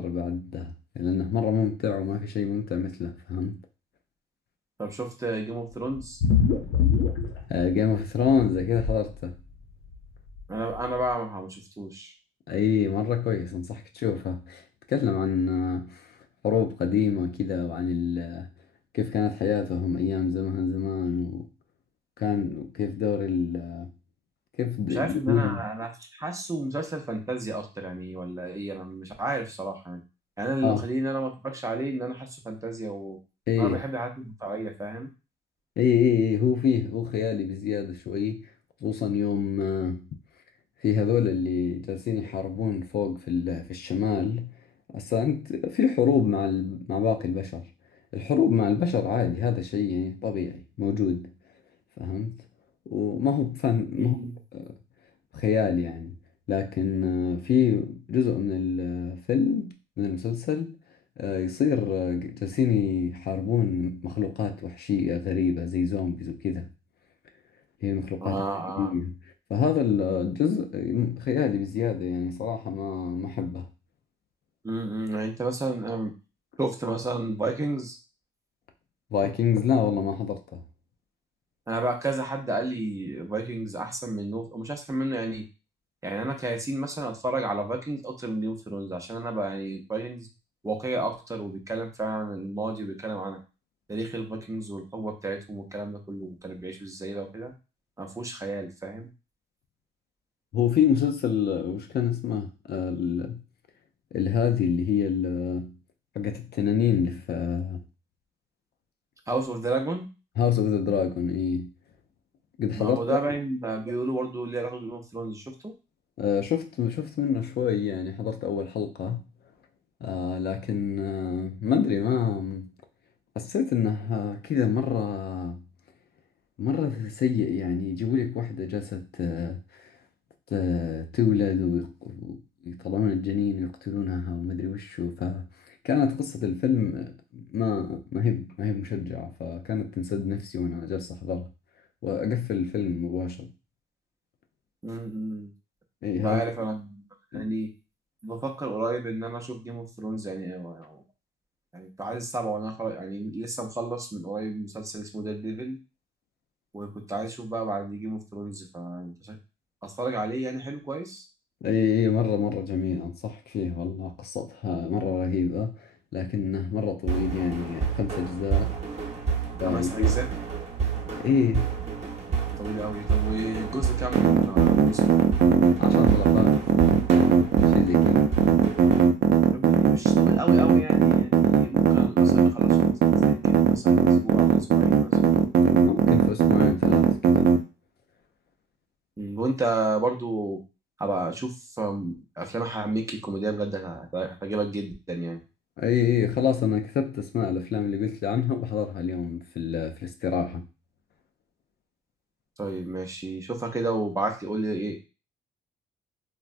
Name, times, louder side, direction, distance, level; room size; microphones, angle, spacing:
voice 1, 0.0-3.6 7.5-9.3 12.5-14.6 14.9-16.1 16.4-18.5 18.9-21.5 22.2-23.9 24.6-25.6 30.6-30.8 33.5-33.8 35.8-38.5 38.8-40.0 40.8-44.5 44.9-47.6 48.1-51.3 52.0-52.4 52.9-54.2 54.5-54.6 55.3-56.1 56.5-60.7 61.2-66.7 67.8-68.4 68.8-69.1 69.5-73.7 79.1-80.6 100.5-103.4 104.1-105.7 106.2-107.8 110.4-111.7 112.6-113.2 116.2-119.2 120.0-122.7 123.4-125.6 126.6-129.8 130.5-132.4 132.6-141.5 142.0-143.5 146.0-146.4 147.3-147.5 161.6-168.7 169.6-170.1 171.2-171.7 175.8-178.3 185.8-187.5 195.8-200.6, left 7 dB, 55° left, 0.4 m, -27 dB
voice 2, 4.8-6.2 10.5-12.1 24.9-30.0 30.4-33.2 33.6-35.1 54.0-54.4 68.2-68.9 74.6-76.1 76.6-78.0 81.7-85.5 86.0-90.3 90.6-93.4 93.9-97.5 98.0-99.1 109.3-110.1 112.8-115.7 144.8-145.5 146.2-147.1 147.3-147.7 148.2-151.0 151.7-155.8 156.7-159.4 159.8-161.3 169.7-170.3 172.6-175.2 179.5-182.8 183.3-185.2 189.2-190.6 191.0-195.4 202.6-205.0, right 2 dB, 15° right, 0.6 m, -31 dB
sound 1, 6.0-8.0 8.3-8.9 9.9-10.0 10.4-10.5 10.7-10.8, left 7 dB, 85° left, 0.7 m, -23 dB
sound 2, 167.1-179.1, right 7 dB, 35° right, 1.0 m, -29 dB
sound 3, 174.1-187.6, right 8 dB, 55° right, 0.5 m, -18 dB
3.2 x 2.2 x 2.5 m
cardioid pair, 90°, 20 cm